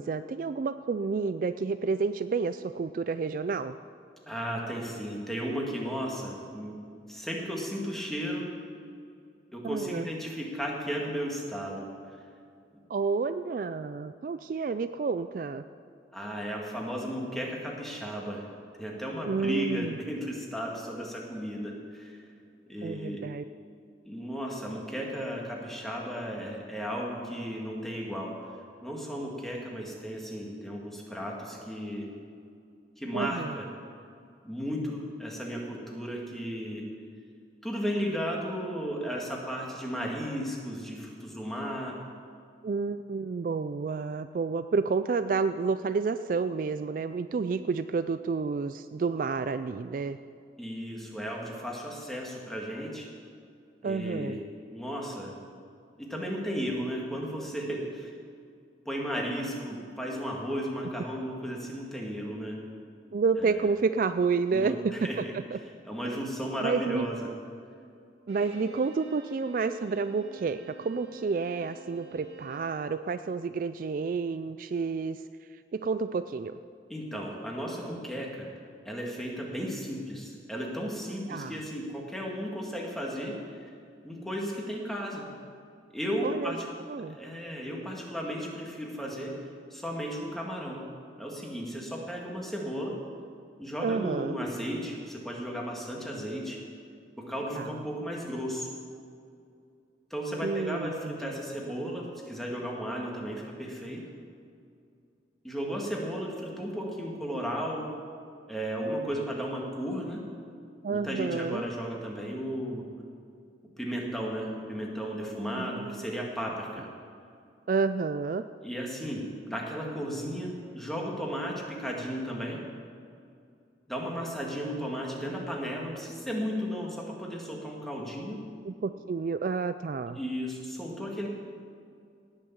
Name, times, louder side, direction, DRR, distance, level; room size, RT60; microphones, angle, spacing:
voice 1, 0.0-3.7 9.6-10.1 12.9-15.6 19.2-20.0 22.8-23.4 33.1-33.6 42.6-50.2 53.8-54.4 63.1-65.3 65.5-65.6 66.0-66.2 66.6-67.1 68.3-75.2 75.7-76.6 81.3-81.6 86.2-86.5 86.9-87.2 93.8-94.4 97.6-97.8 100.4-101.3 110.8-111.6 115.5-116.1 117.7-118.4 128.6-130.2, right 4 dB, 50° right, 11 dB, 0.3 m, -30 dB
voice 2, 4.3-6.7 7.1-8.5 9.5-11.9 16.1-18.5 18.8-22.2 22.7-23.2 24.0-28.4 28.8-32.1 33.0-33.6 34.4-36.9 37.6-42.0 50.6-53.1 53.8-54.4 54.7-55.4 56.0-58.1 58.9-62.6 63.4-63.7 64.5-65.3 65.8-67.3 76.9-78.5 78.9-83.3 84.0-85.3 85.9-86.7 87.1-89.3 89.7-90.8 91.2-92.9 93.6-96.6 97.2-98.7 100.1-104.0 105.4-107.9 108.5-110.2 110.9-112.8 113.8-116.9 118.6-122.6 123.9-128.4 130.2-131.3, equal, ahead, -2 dB, 1.9 m, -34 dB
Bowed string instrument, 68.3-72.8, right 3 dB, 70° right, 2.6 m, -49 dB
18.5 x 6.5 x 7.3 m, 2.4 s
head